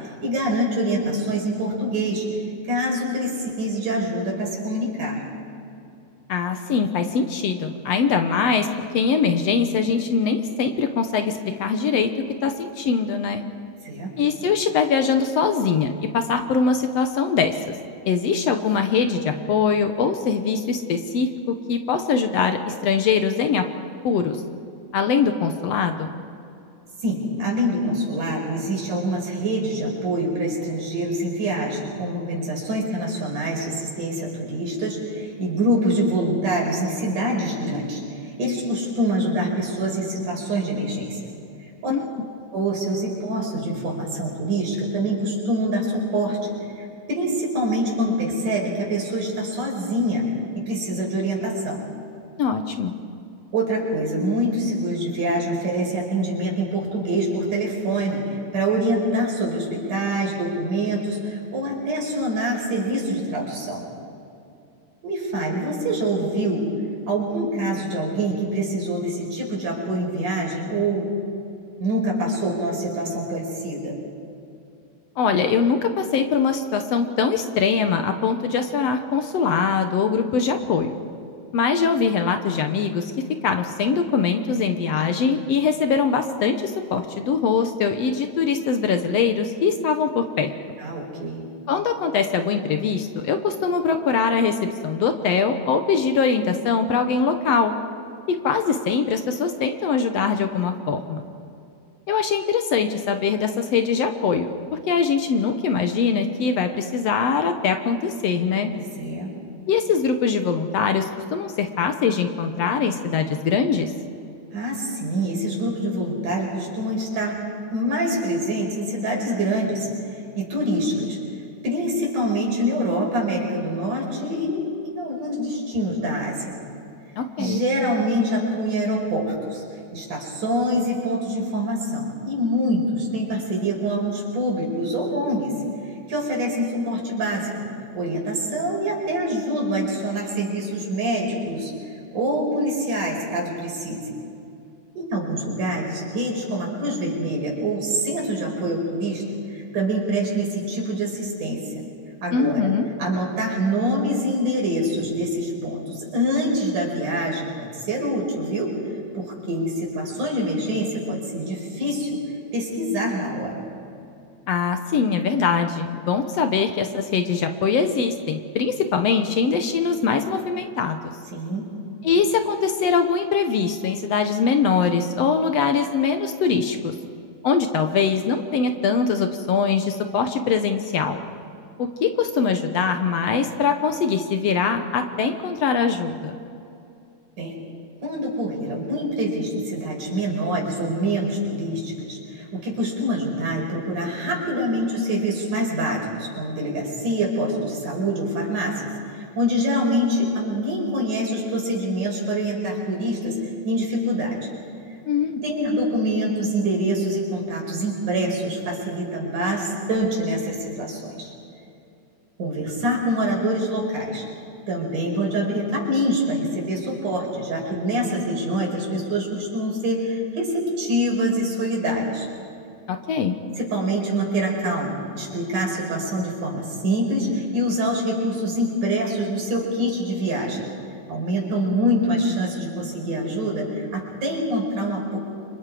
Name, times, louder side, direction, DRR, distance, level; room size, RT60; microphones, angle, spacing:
voice 1, 0.2-2.2 2.6-5.2 13.8-14.2 27.0-38.0 38.4-41.2 41.8-42.0 42.5-50.3 50.5-51.8 53.5-63.8 65.0-66.7 67.1-71.1 71.8-74.0 90.8-91.4 108.7-109.3 114.5-117.4 117.7-121.2 121.6-124.6 125.0-126.5 127.4-129.6 129.9-135.5 136.1-137.5 137.9-141.7 142.1-144.0 145.0-149.2 149.5-151.8 152.2-152.7 153.0-158.8 159.1-162.1 162.5-163.6 171.3-171.7 187.4-187.5 188.0-203.4 203.7-204.4 205.4-211.3 212.4-214.2 214.7-222.3 223.4-230.6 231.1-235.2, right 1 dB, 85° right, -2 dB, 6.5 m, -25 dB
voice 2, 6.3-12.1 12.4-13.4 14.2-17.6 18.1-23.6 24.0-24.4 24.9-26.1 41.9-42.1 52.4-53.0 75.2-81.0 81.5-83.1 83.4-90.5 91.7-97.7 98.3-101.2 102.1-108.7 109.7-113.9 127.2-127.6 152.3-152.9 164.5-171.0 172.0-176.9 177.4-181.2 181.8-186.4 205.1-205.4 222.9-223.4, left 6 dB, 65° left, 7 dB, 1.9 m, -22 dB
29.5 x 25.5 x 4.9 m, 2.6 s
omnidirectional pair, 3.5 m